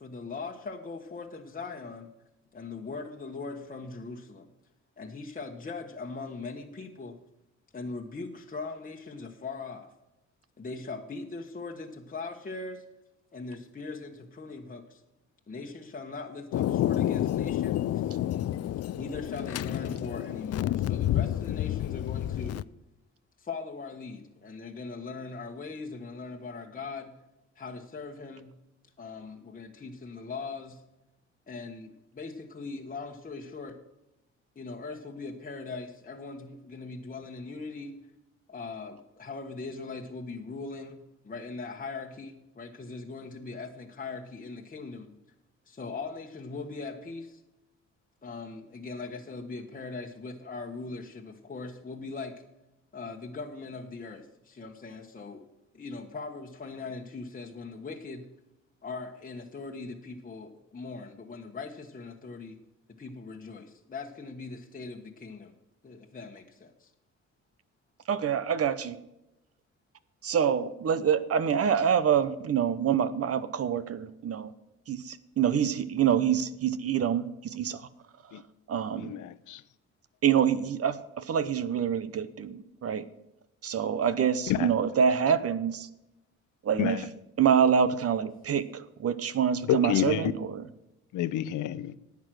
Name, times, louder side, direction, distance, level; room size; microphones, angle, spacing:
voice 1, 0.0-2.1 2.5-4.5 5.0-7.2 7.7-9.9 10.6-12.8 13.3-15.0 15.5-18.2 18.9-22.6 23.4-27.2 27.6-28.5 29.0-30.8 31.5-33.8 34.5-37.9 38.5-45.1 45.7-47.4 48.2-52.4 52.9-55.4 55.7-58.3 58.8-62.6 63.0-65.5 65.8-66.9 79.0-79.2, left 4 dB, 30° left, 1.3 m, -40 dB
Thunder, 16.5-22.6, left 12 dB, 55° left, 0.4 m, -29 dB
voice 2, 68.1-69.0 70.2-74.5 74.9-77.8 78.7-79.1 80.2-83.0 83.6-85.9 86.6-87.0 87.4-90.6, right 8 dB, 50° right, 0.8 m, -26 dB
voice 3, 79.0-79.6 84.5-84.7 86.8-87.0 89.6-90.2 91.1-91.9, left 12 dB, 80° left, 0.7 m, -29 dB
11.0 x 8.4 x 6.1 m
cardioid pair, 90°, 30 cm